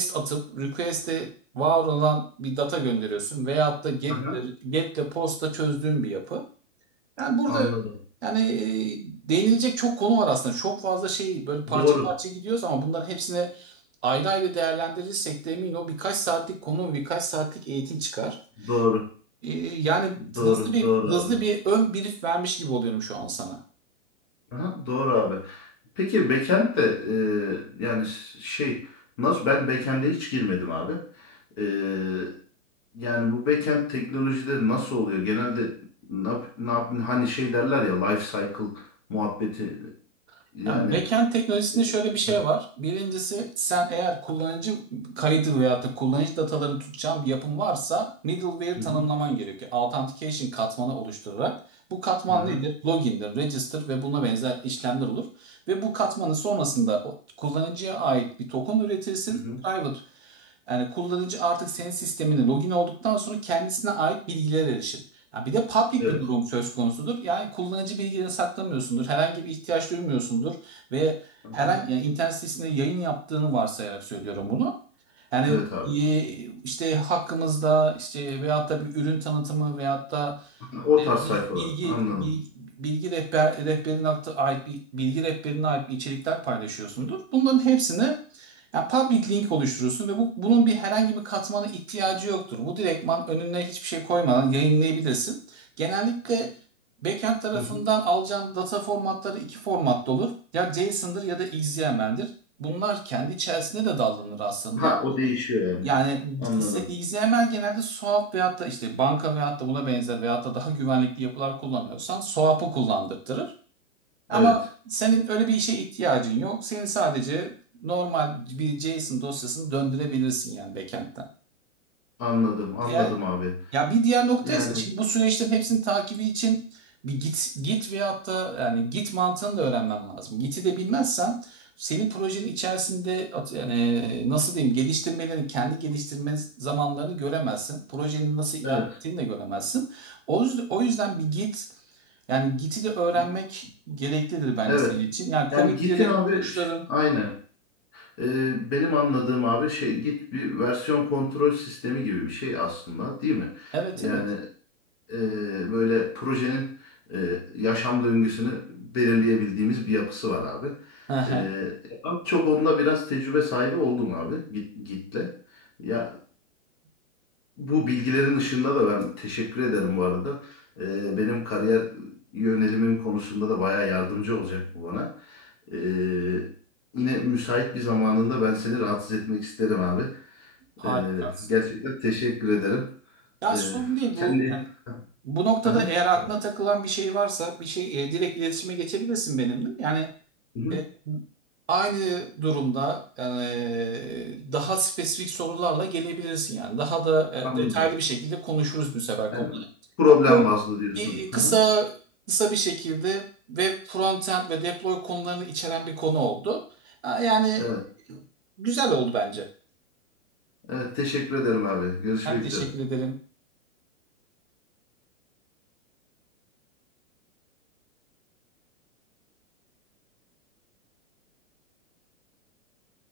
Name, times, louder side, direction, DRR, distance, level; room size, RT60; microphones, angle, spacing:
voice 1, 0.0-6.4 7.2-7.7 8.2-13.7 14.0-18.4 19.4-23.6 40.6-51.6 51.9-60.0 60.3-60.4 60.7-65.0 65.3-71.2 71.5-74.8 75.3-75.6 75.9-80.4 81.0-96.5 97.0-102.3 102.6-105.0 105.8-113.5 114.3-114.6 114.9-121.3 122.8-123.2 123.7-126.6 127.0-141.7 142.3-146.2 146.4-146.8 153.7-154.3 161.1-161.5 180.8-181.5 183.4-184.6 185.2-190.1 190.7-191.2 191.7-199.7 200.3-200.4 201.0-201.9 202.3-206.6 207.0-207.7 208.1-208.2 208.6-209.5 212.2-213.2, right 5 dB, 55° right, 5 dB, 0.7 m, -26 dB
voice 2, 7.5-7.9 11.7-12.1 18.6-19.1 20.4-21.4 24.5-25.7 26.0-28.9 29.2-32.4 32.9-35.8 36.1-39.9 40.5-41.0 42.3-42.4 48.8-49.1 52.3-52.6 59.4-59.6 66.0-66.2 71.6-71.7 75.5-75.9 80.7-82.3 97.5-97.8 104.8-105.9 106.4-106.9 114.3-114.6 122.2-123.6 124.4-124.8 138.6-138.9 143.1-143.3 144.7-145.0 145.5-147.4 147.9-154.5 155.1-156.8 157.1-161.8 162.0-165.3 165.8-166.2 167.6-176.5 176.9-180.2 180.8-182.9 183.5-183.8 184.2-184.6 184.9-185.0 185.6-185.9 190.5-190.8 197.4-197.9 199.3-199.6 200.0-201.6 207.6-207.8 210.7-212.7, left 4 dB, 20° left, 0 dB, 0.5 m, -26 dB
2.8 x 2.3 x 3.1 m, 0.39 s
figure-of-eight pair, 110°, 39 cm